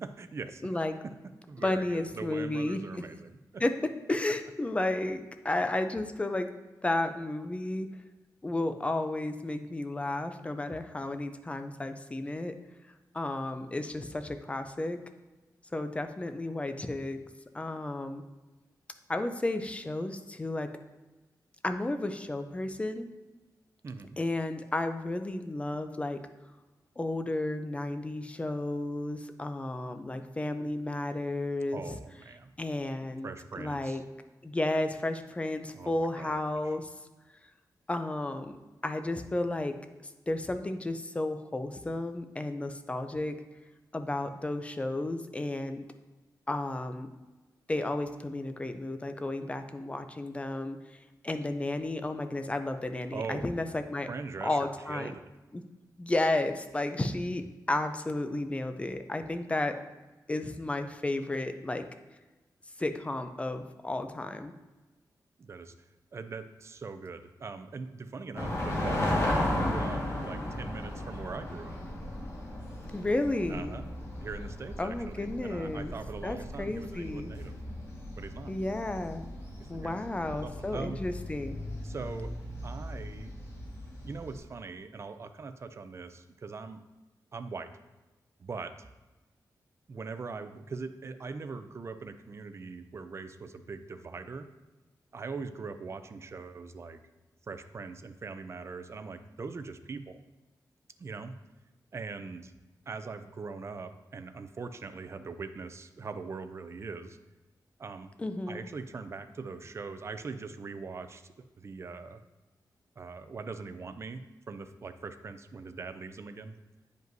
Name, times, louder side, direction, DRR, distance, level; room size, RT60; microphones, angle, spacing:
voice 1, 0.0-0.8 1.5-3.6 23.8-24.2 31.7-32.5 33.2-34.0 35.7-36.4 53.1-53.5 54.1-55.3 65.4-65.7 66.1-71.8 73.5-73.9 74.2-77.5 78.2-78.5 79.6-80.0 80.3-81.0 81.8-82.3 82.6-83.3 84.0-86.8 87.3-87.7 88.4-88.9 89.9-94.5 95.1-97.0 97.5-100.2 101.0-101.3 101.9-102.5 102.9-107.2 107.8-108.1 108.5-111.3 111.6-112.2 113.0-114.2 114.5-116.6, right 4 dB, 40° right, 10 dB, 0.4 m, -41 dB
voice 2, 0.6-1.0 1.6-2.8 3.6-3.7 4.1-6.5 6.8-7.9 8.4-12.6 13.1-15.0 15.7-17.2 17.5-18.2 19.1-20.7 21.6-23.1 24.2-26.2 27.0-32.0 32.6-33.3 33.6-34.0 34.4-36.9 37.9-38.6 38.8-39.7 40.0-43.4 43.9-45.9 46.5-47.1 47.7-51.0 51.2-54.1 54.4-55.1 55.5-55.6 56.0-59.8 60.3-61.9 62.8-64.5 72.9-73.8 74.8-75.9 76.2-77.3 78.5-79.3 79.7-81.6 108.2-108.7, left 2 dB, 20° left, 8 dB, 0.4 m, -32 dB
sound 1, 68.3-84.4, left 1 dB, 40° left, 1.5 m, -36 dB
9.1 x 5.1 x 2.6 m, 1.1 s
wide cardioid pair, 125°, 7 cm